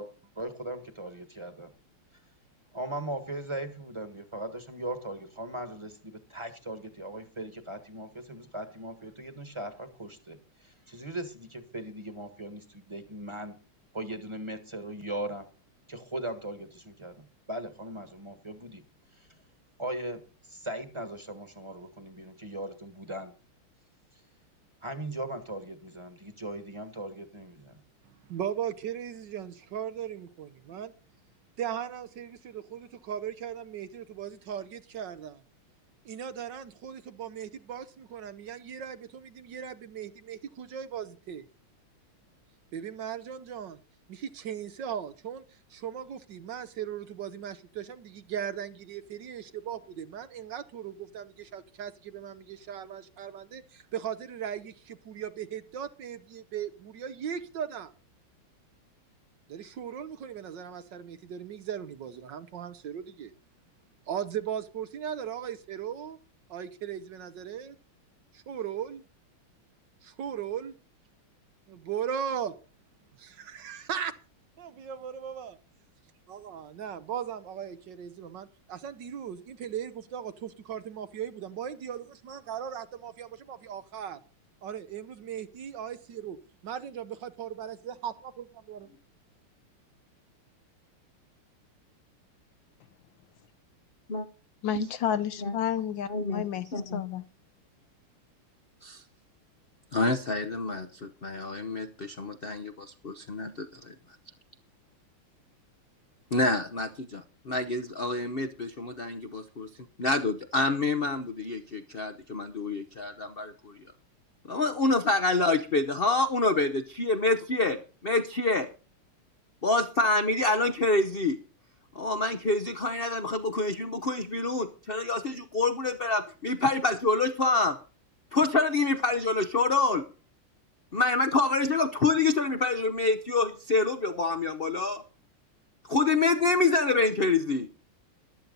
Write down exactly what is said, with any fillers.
خودم که تارگت کردم. اما من مافیای ضعیفی بودم دیگه، فقط داشتم یار تارگت. خانم مرجان رسیدی به تک تارگتی آقای فری که قطعی مافیاست. امروز قطعی مافیا تو یه دونه شهروند کشته. چجوری رسیدی که فری دیگه مافیا نیست توی دک؟ من با یه دونه متر و یارم که خودم تارگتشون کردم. بله خانم مرجان مافیا بودی. آیه سعید نذاشتم ما شما رو بکنیم بیرون که یارتون بودن. همینجا من تارگت میزنم دیگه، جای دیگه هم تارگت نمیزنم. بابا کریزی جان چیکار داری میکنی؟ من دهنم سرویس شده، خودتو کاور کردم، مهدی رو تو بازی تارگت کردم. اینا دارن خودتو با مهدی باکس میکنن، میگن یه رای به تو میدیم یه رای به مهدی. مهدی کجای بازیته؟ ببین مرجان جان میشه چینسه ها، چون شما گفتی من سرو رو تو بازی مشکوک داشتم دیگه، گردنگیری فری اشتباه بوده. من اینقدر تو رو گفتم دیگه شک... کسی که به من میگه شهروند شهرونده به خاطر رأی یکی که پوریا بهت داد به, به پوریا یک دادم. داری شورول میکنی به نظرم، از سر مهدی داری میگذرونی بازی رو، هم تو هم سرو دیگه. آدز بازپرسی نداره آقای سرو؟ آقای کریز به نظره شورول شورول برو بیا برو بابا. آقا نه بازم آقای کریزی رو من اصلا دیروز این پلیر گفته آقا توف تو کارت مافیایی بودم، با این دیالوگش من قرار حتی مافیا باشه مافیا آخر. آره امروز مهدی آقای سرو. مرجان جان بخوای پارو بررسی حتما خودت هم بیارم. من چالش برمیگم آقای مهدی صحبت. آقای سعید مطرود، من آقای مهدی به شما دنگ بازپرسی نداده آقای مطرود؟ نه مطرود جان، مگه آقای مهدی به شما دنگ بازپرسی نداده؟ عمه من بوده یک یک کرده که من دو یک کردم برای پوریا. اونو فقط لایک بده ها، اونو بده. چیه مهدی؟ چیه مهدی؟ چیه باز فهمیدی الان کریزی؟ آقا من کریزی کاری ندارم، میخوای بکنیش بیرون بکنیش بیرون. چرا یاسر جو قربونت برم میپری پس جلوش؟ تو هم تو چرا دیگه میپری جلوش شورول؟ من من کاورش نگم، تو دیگه چرا میپری جلو؟ مهدی و سرو بیا با هم میان بالا. خود مهدی نمیزنه به این کریزی.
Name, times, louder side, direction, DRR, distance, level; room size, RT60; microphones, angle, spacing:
voice 1, 0.0-1.7 2.7-13.6 13.9-15.5 15.9-18.8 19.1-19.3 19.8-23.3 24.8-27.8, right 1 dB, 15° right, 9 dB, 1.3 m, -39 dB
voice 2, 28.3-30.9 31.6-35.4 36.0-41.4 42.7-43.8 44.1-45.4 45.7-57.9 59.5-63.3 64.1-66.2 66.5-67.8 68.3-69.0 70.2-70.7 71.7-72.5 73.2-74.1 74.6-75.6 76.3-84.2 84.6-86.4 86.6-88.9, right 9 dB, 65° right, 12 dB, 1.4 m, -38 dB
voice 3, 94.6-97.2, left 10 dB, 70° left, 11 dB, 1.4 m, -31 dB
voice 4, 96.1-97.1 98.8-99.0 99.9-103.9 106.3-109.7 110.0-113.7 114.5-118.7 119.6-121.4 121.9-127.8 128.3-130.0 130.9-135.0 135.9-137.7, left 3 dB, 50° left, 7 dB, 0.6 m, -27 dB
15.0 x 11.5 x 4.0 m, 0.35 s
omnidirectional pair, 2.4 m